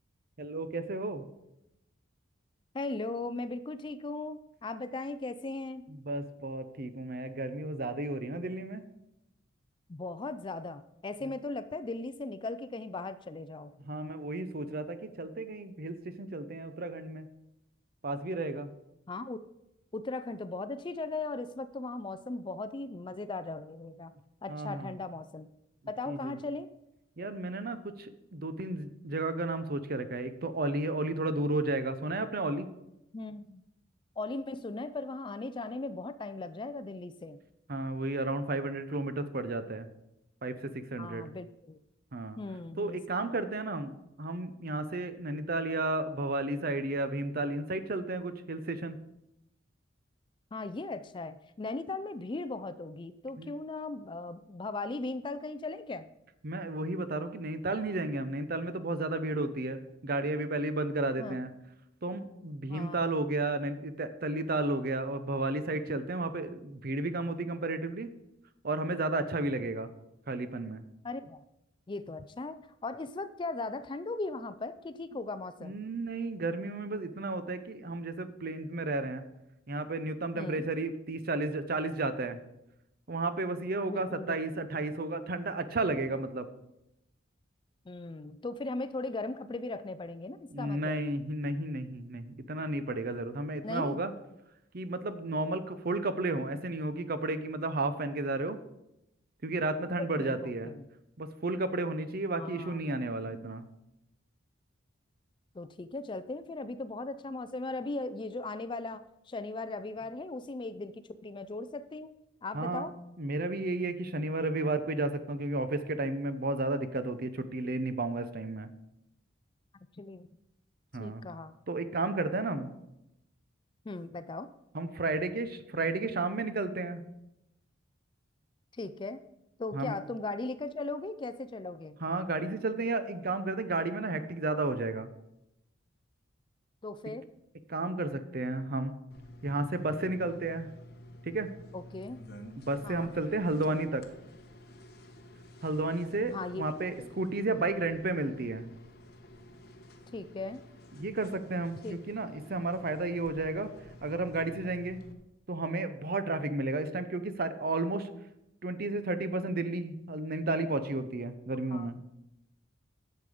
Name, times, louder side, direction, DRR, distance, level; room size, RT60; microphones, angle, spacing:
voice 1, 0.4-1.2 6.0-8.8 13.9-17.3 18.0-18.7 24.5-24.9 26.1-26.3 27.2-32.7 37.7-39.9 40.4-41.3 42.1-42.4 42.8-43.9 44.2-49.0 53.4-53.5 56.4-61.5 62.0-68.1 68.6-69.9 70.3-70.8 75.6-79.2 79.7-82.4 83.1-86.5 90.5-94.1 94.7-98.6 99.4-100.7 101.2-103.7 112.5-112.9 113.2-118.7 120.9-121.2 121.7-122.7 124.7-127.0 129.7-129.9 132.0-135.1 137.7-138.9 139.4-140.7 141.3-141.5 142.6-144.1 145.6-148.7 150.9-153.7 154.0-155.0 155.5-158.1 158.6-162.0, right 2 dB, 50° right, 11 dB, 0.7 m, -32 dB
voice 2, 2.7-5.9 9.9-13.7 19.1-19.4 19.9-24.1 24.4-25.5 25.9-26.7 33.1-33.6 34.2-37.4 41.0-41.8 42.4-43.0 50.5-56.1 61.2-61.4 62.7-63.1 71.0-71.4 71.9-75.8 80.3-80.6 83.9-84.4 87.9-91.0 93.6-94.0 100.0-100.9 102.4-103.0 105.5-112.1 112.4-112.9 119.9-120.3 121.0-121.5 123.9-124.5 128.7-129.2 129.6-132.0 136.8-137.3 140.2-140.5 141.7-142.2 142.8-143.1 146.3-146.6 147.0-147.1 150.1-150.6 151.8-152.0 161.7-161.9, left 3 dB, 25° left, 13 dB, 0.4 m, -38 dB
sound 1, 139.1-155.1, left 1 dB, 55° left, 1.1 m, -51 dB
10.5 x 6.9 x 5.0 m, 0.86 s
head